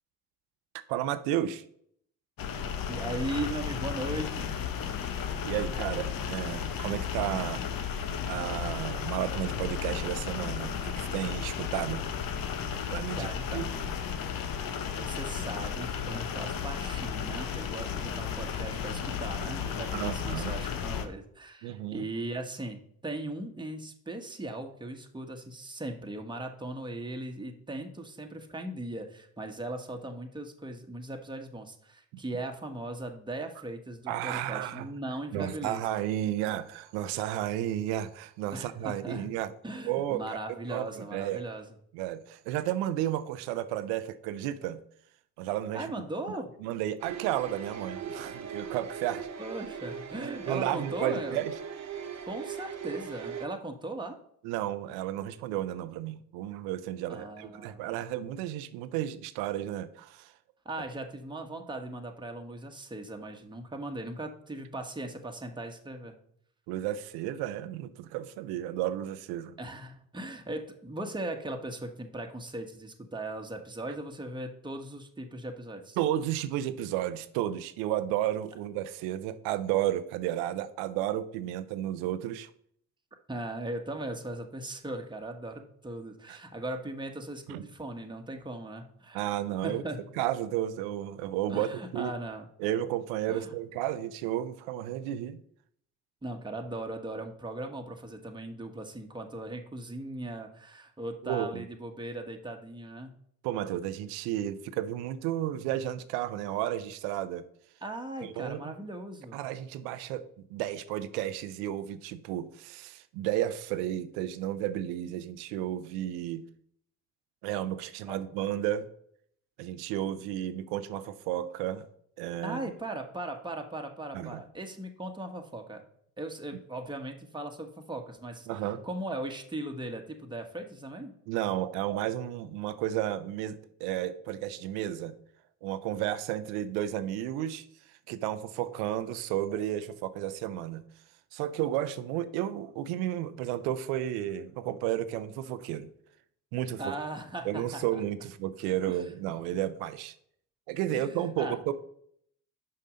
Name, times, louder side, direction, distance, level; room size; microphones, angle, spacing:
voice 1, 0.9-1.6 5.4-7.6 8.3-12.0 12.9-13.7 19.9-20.6 21.6-22.1 34.1-34.9 35.3-39.5 39.9-40.4 40.7-41.5 41.9-44.8 45.4-45.9 46.6-49.3 50.5-51.5 54.4-60.3 66.7-69.5 76.0-82.5 86.3-86.4 87.5-87.6 89.1-89.8 90.2-92.1 92.6-95.4 101.2-101.6 103.4-107.4 108.2-108.7 109.3-110.2 110.5-116.4 117.4-118.9 119.6-121.9 122.2-122.6 124.1-124.4 128.5-128.8 131.3-135.1 135.6-137.6 138.1-140.8 141.3-145.9 146.5-146.9 147.5-150.2 150.7-151.7, right 12 dB, 80° right, 0.6 m, -32 dB
sound 1, 2.4-21.1, left 7 dB, 60° left, 0.9 m, -34 dB
voice 2, 2.9-4.5 13.1-13.8 14.9-35.8 38.5-39.3 39.6-41.7 45.7-46.5 49.4-51.5 52.3-54.2 57.1-58.1 60.6-66.2 69.6-76.0 83.3-89.2 89.6-90.0 91.5-92.4 93.3-93.5 96.2-103.1 107.8-109.4 118.1-118.2 122.4-125.8 126.2-128.5 128.8-131.1 146.8-148.0 148.9-149.1 150.9-151.6, right 1 dB, 10° right, 1.2 m, -38 dB
sound 2, 47.0-53.5, right 7 dB, 45° right, 1.1 m, -39 dB
5.6 x 5.4 x 5.1 m
hypercardioid pair, 50°, 38 cm